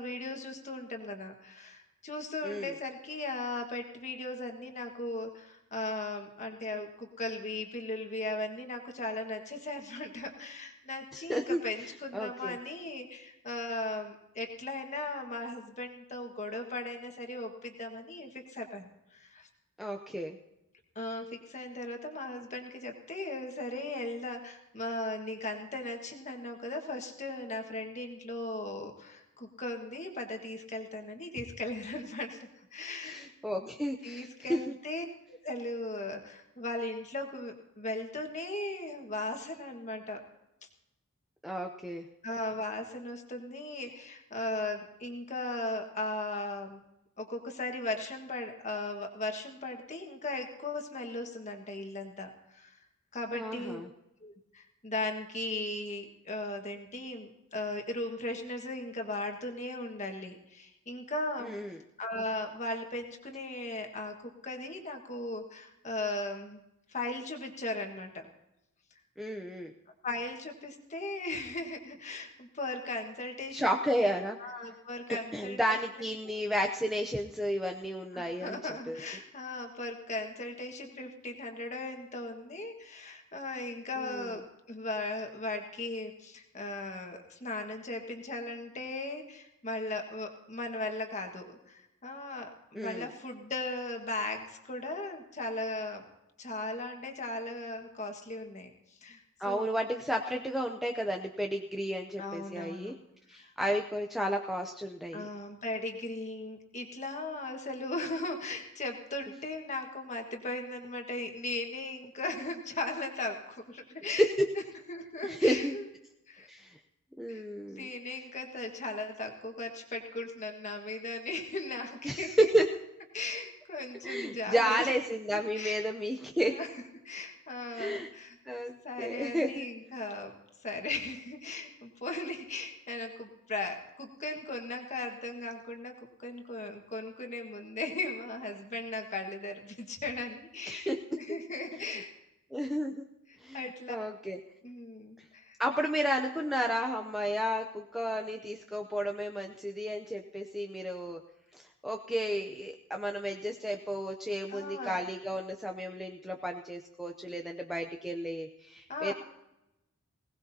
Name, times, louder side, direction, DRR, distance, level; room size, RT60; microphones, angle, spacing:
voice 1, 0.0-19.5 20.9-33.3 34.0-40.2 42.2-46.8 47.2-52.8 53.1-53.8 54.2-61.6 62.0-66.6 66.9-68.3 70.0-73.7 74.4-75.8 76.2-76.4 78.1-96.1 96.4-99.8 102.2-102.9 103.3-103.5 105.1-114.3 114.9-115.9 116.3-116.5 117.3-117.4 117.7-122.5 123.1-124.9 125.3-125.8 126.4-126.7 127.0-128.4 128.8-130.3 130.6-142.1 143.5-144.0 144.6-145.6 154.5-155.0 158.9-159.1, left 2 dB, 35° left, 4 dB, 1.6 m, -38 dB
voice 2, 11.1-11.6 12.1-12.6 19.8-20.4 33.0-34.7 41.4-42.1 53.3-53.9 61.4-61.8 69.2-69.7 73.5-74.4 75.1-78.6 78.9-79.0 84.0-84.3 92.7-93.1 99.4-102.9 103.3-105.3 114.2-114.3 115.3-115.7 116.5-116.8 117.2-117.9 122.0-122.7 124.0-126.6 127.7-128.1 128.5-129.7 140.7-141.0 141.3-141.4 141.9-142.0 142.5-143.1 143.4-144.4 145.6-151.2 151.5-159.1, equal, ahead, 2 dB, 0.6 m, -32 dB
20.5 x 18.0 x 2.8 m, 0.89 s
head